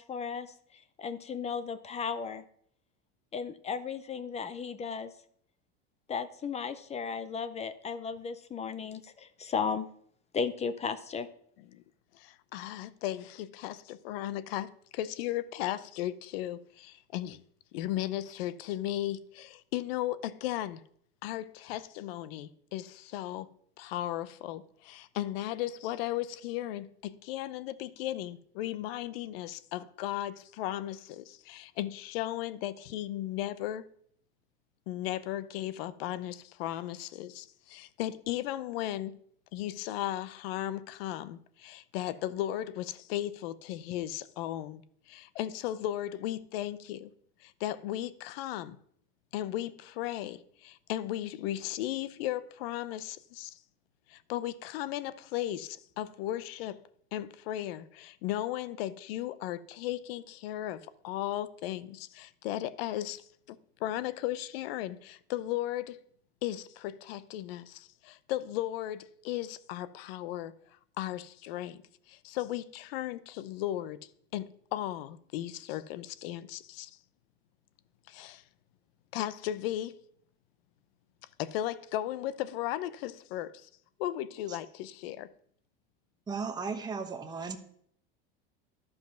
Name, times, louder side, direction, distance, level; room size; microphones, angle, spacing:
voice 1, 0.0-2.4 3.3-5.1 6.1-9.9 10.3-11.3, left 6 dB, 20° left, 0.5 m, -35 dB
voice 2, 12.1-17.4 17.7-20.8 21.2-23.5 23.8-33.9 34.9-39.2 39.5-47.1 47.4-48.8 49.3-53.6 54.1-56.8 57.1-66.0 66.4-70.5 71.0-71.8 72.1-76.9 78.1-78.4 79.1-80.0 81.4-83.7 84.0-85.3, left 13 dB, 80° left, 0.8 m, -36 dB
voice 3, 86.3-87.6, right 5 dB, 15° right, 1.0 m, -36 dB
11.5 x 5.2 x 5.8 m
supercardioid pair, 135°, 29 cm